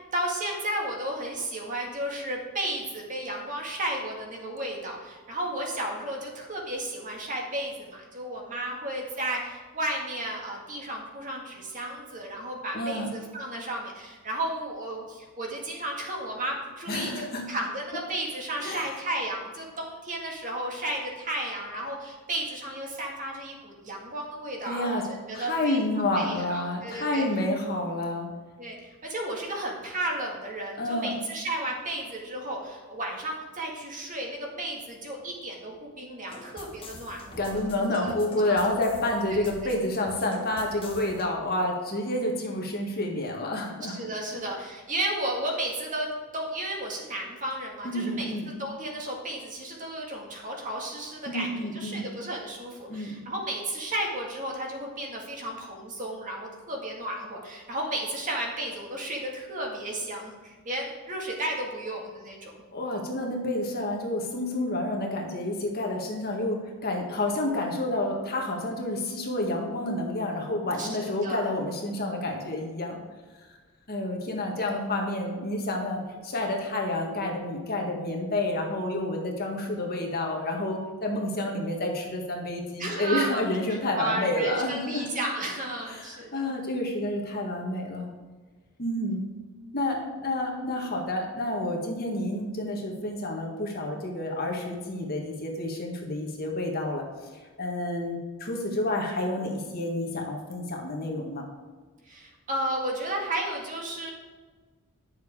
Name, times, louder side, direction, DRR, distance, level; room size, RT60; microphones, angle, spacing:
voice 1, 0.1-25.8 26.1-27.3 28.6-37.6 38.0-38.9 39.3-39.7 43.8-48.3 48.6-62.5 70.8-71.5 74.6-74.7 82.8-83.4 83.9-86.5 102.1-104.1, right 1 dB, 35° right, -1 dB, 2.0 m, -33 dB
voice 2, 12.7-13.1 16.9-17.4 18.6-18.8 24.7-25.0 25.3-28.3 30.8-31.2 37.4-44.0 47.8-48.5 51.3-52.1 52.9-53.2 62.7-73.0 73.9-85.1 85.9-88.1 88.8-89.2 89.7-97.0 97.6-101.5, left 1 dB, 45° left, 0 dB, 1.8 m, -29 dB
sound 1, 36.3-41.3, left 2 dB, 25° left, 1.3 m, -45 dB
11.0 x 7.0 x 5.0 m, 1.4 s
head